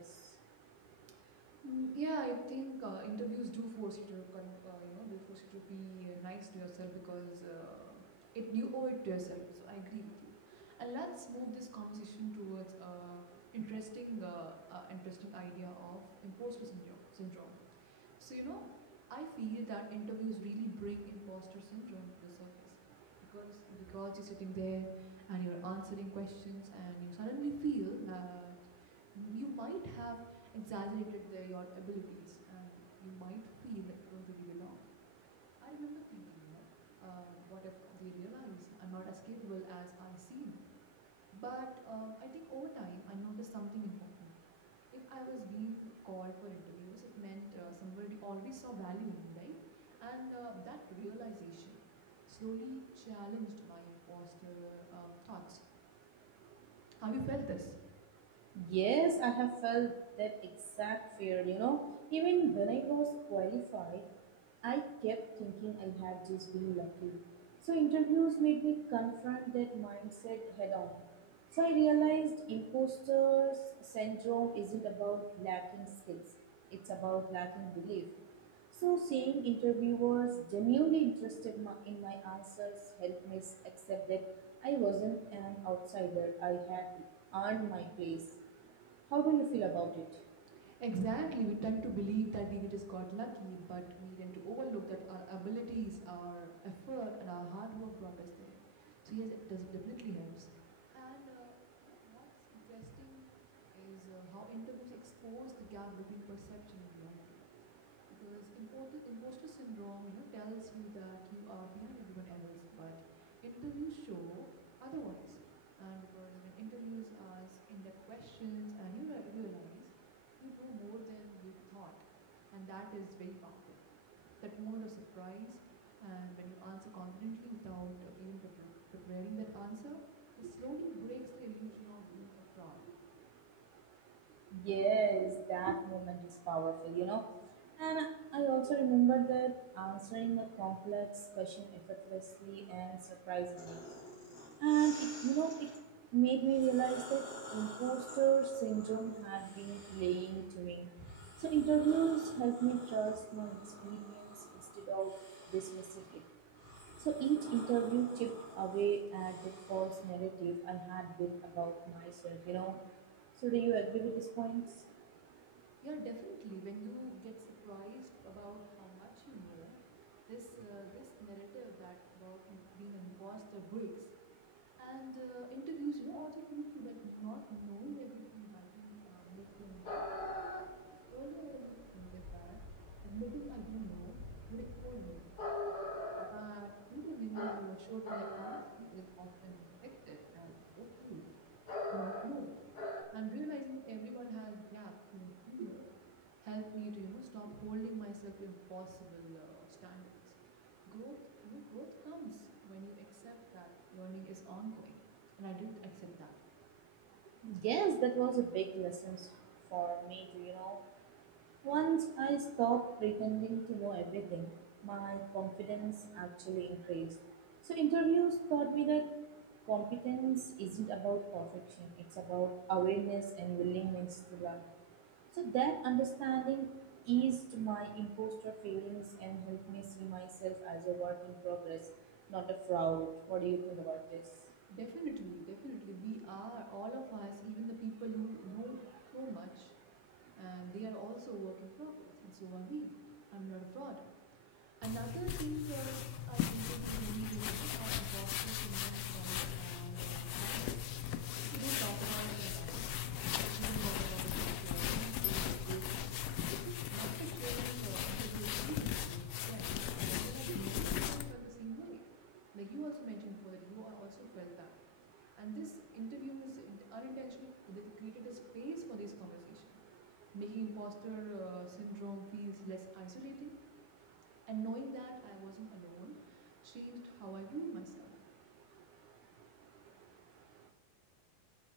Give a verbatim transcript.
Mm, yeah, I think uh, interviews do force you to, con- uh, you know, do force you to be uh, nice to yourself because uh, it you owe it to yourself. So I agree with you. And let's move this conversation towards uh, interesting, uh, uh, interesting idea of imposter syndrome. Syndrome. So you know, I feel that interviews really bring imposter syndrome to the surface because because you're sitting there and you're answering questions and you suddenly feel that you might have exaggerated the, your abilities and you might feel that you don't really belong. I remember thinking, you know, uh, what if they realize I'm not as capable as I seem? But uh, I think over time I noticed something important. If I was being called for interviews, it meant uh, somebody already saw value in me, right? And uh, that realization slowly challenged my imposter uh, thoughts. Have you felt this? Yes, I have felt that exact fear, you know. Even when I was qualified, I kept thinking I had just been lucky. So, interviews made me confront that mindset head on. So, I realized imposter syndrome isn't about lacking skills, it's about lacking belief. So, seeing interviewers genuinely interested ma- in my answers helped me s- accept that I wasn't an outsider, I had earned my place. How do you feel about it? Exactly, we tend to believe that we just got lucky, but we tend to overlook that our abilities, our effort, and our hard work brought us there. So yes, it does definitely helps. And uh, you know what's interesting is uh, how interviews expose the gap between perception and reality. Because imposter, imposter syndrome, you know, tells you that you are behind everyone else, but interviews show otherwise. And because when interviews ask in-depth questions and you re- realize you know more than you thought, and that is very powerful. That moment of surprise, and when you answer confidently without uh, even prepar- preparing that answer, it slowly breaks the illusion of being a fraud. Yes, that moment is powerful, you know. And I also remember that answering a complex question effortlessly and surprisingly. And it, you know, it made me realize that imposter syndrome had been playing to me. So interviews helped me trust my experience instead of dismissing it. So each interview chipped away at the false narrative I had built about myself, you know. So do you agree with these points? Yeah, definitely. When you get surprised about how much you know, this uh, this narrative that about im- being an imposter breaks. And uh, interviews, you know, also teach you that not knowing everything doesn't uh, make you incapable. Earlier, I used to think is that admitting I don't know would expose me. But interviews uh, showed me that honesty is often expected and okay to not know. And realizing everyone has gaps, even humor, helped me to you know stop holding myself to impossible uh, standards. Growth, you know, growth comes when you accept that learning is ongoing, and I did accept that. Yes, that was a big lesson for me too, you know. Once I stopped pretending to know everything, my confidence actually increased. So interviews taught me that competence isn't about perfection, it's about awareness and willingness to learn. So that understanding eased my imposter feelings and helped me see myself as a work in progress, not a fraud. What do you think about this? Definitely, definitely, we are all of us, even the people who know so much, and they are also work in progress, and so are we. I'm not a fraud. Another thing uh, I interviews really show is you know, how imposter syndrome thrives on uh, silence. If you don't talk about it aloud, if you don't talk about it securely, you will break it. Not to share uh, interviews easily with friends, but there are many people who felt the same way. Like you also mentioned before that you are also felt that. And this interview is unintentionally they created a space for this conversation, making imposter uh, syndrome feels less isolating, and knowing that I wasn't alone changed how I viewed myself.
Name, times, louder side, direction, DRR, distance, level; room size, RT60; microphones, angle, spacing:
voice 1, 1.2-8.0 8.3-13.2 13.5-17.5 17.9-18.7 19.1-22.7 23.3-34.8 35.6-36.7 37.0-40.6 41.3-44.3 44.9-51.8 52.3-55.6 56.4-56.5 57.0-57.8 70.0-70.2 90.5-100.5 100.9-101.5 101.8-103.3 103.7-107.2 108.2-112.9 113.2-114.5 114.8-115.4 115.8-119.9 120.4-121.9 122.5-123.6 124.4-125.6 126.0-130.0 130.4-132.8 165.8-169.8 170.3-174.0 174.8-180.0 181.1-182.6 183.0-184.2 184.5-185.3 186.2-191.2 191.9-192.5 193.1-195.8 196.4-200.1 200.9-205.0 205.4-206.3 234.7-238.8 239.1-239.7 240.4-242.9 243.3-244.0 244.8-250.7 251.4-252.8 253.5-256.2 256.9-262.0 262.5-264.7 265.4-269.6 270.3-273.6 274.5-277.9 278.7-278.8, right 3 dB, 50° right, 2 dB, 2.0 m, -45 dB
voice 2, 58.6-59.9 60.2-60.3 60.8-61.8 62.1-64.0 64.6-67.1 67.7-70.9 71.6-73.6 74.0-76.2 77.0-78.0 78.8-82.8 83.0-83.4 83.9-84.2 84.6-86.9 87.3-88.2 89.1-90.0 134.5-136.2 136.5-137.2 137.8-141.1 141.4-141.7 142.1-143.0 143.3-143.8 144.6-145.5 146.1-147.3 147.5-150.9 151.4-153.6 153.8-154.2 154.9-155.1 155.5-155.8 157.1-159.4 159.7-162.8 163.4-164.6 207.4-209.3 209.7-210.8 211.7-214.5 214.8-217.1 217.7-219.1 219.7-221.5 221.8-221.9 222.2-224.6 225.4-226.7 227.1-231.8 232.3-234.2 260.5-260.6, right 9 dB, 80° right, 6 dB, 1.8 m, -35 dB
sound 1, 143.5-145.8 146.4-150.5 151.0-160.1, left 1 dB, 25° left, 3.9 m, -51 dB
howling dog, 179.3-193.0, left 1 dB, 40° left, 2.7 m, -44 dB
sound 2, 244.8-261.3, left 10 dB, 80° left, 2.2 m, -38 dB
20.0 x 8.6 x 3.0 m, 1.2 s
omnidirectional pair, 3.9 m